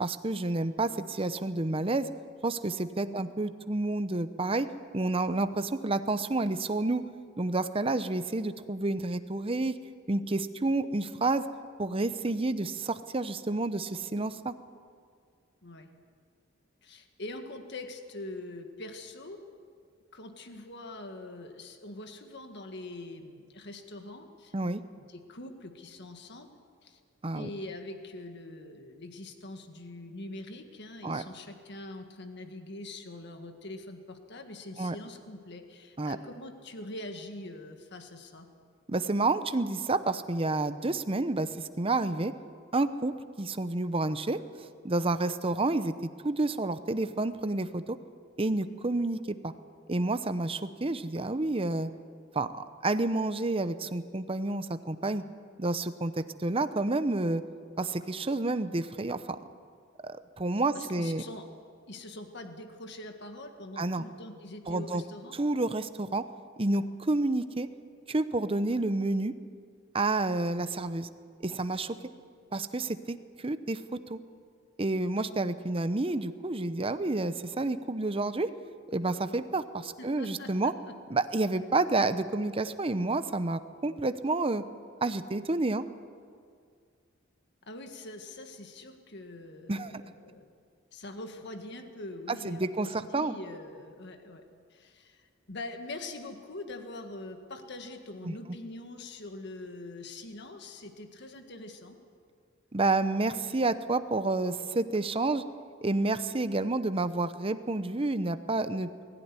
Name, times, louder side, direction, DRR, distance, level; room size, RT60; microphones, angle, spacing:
voice 1, 0.0-2.1 2.4-4.7 4.9-7.1 7.4-9.7 10.1-11.4 11.8-14.5 24.5-24.8 27.2-27.5 31.0-31.2 34.8-34.9 36.0-36.2 38.9-42.3 42.7-44.4 44.8-48.0 48.4-49.5 49.9-51.9 52.3-55.2 55.6-57.4 57.8-59.4 60.0-61.2 63.8-64.0 64.7-65.0 65.3-66.3 66.6-67.7 68.1-69.3 69.9-71.1 71.4-72.0 72.5-74.2 74.8-78.5 78.9-80.7 81.1-84.6 85.0-85.8 89.7-89.9 92.4-93.4 98.2-98.3 102.7-105.4 105.8-109.0, right 2 dB, 30° right, 11 dB, 0.8 m, -29 dB
voice 2, 16.8-19.4 20.1-24.5 25.1-26.5 26.8-27.0 27.3-38.5 60.7-61.5 61.9-65.4 80.0-80.9 87.7-90.5 90.9-94.4 94.7-102.0, left 2 dB, 55° left, 5 dB, 1.8 m, -43 dB
21.0 x 15.0 x 9.8 m, 2.2 s
head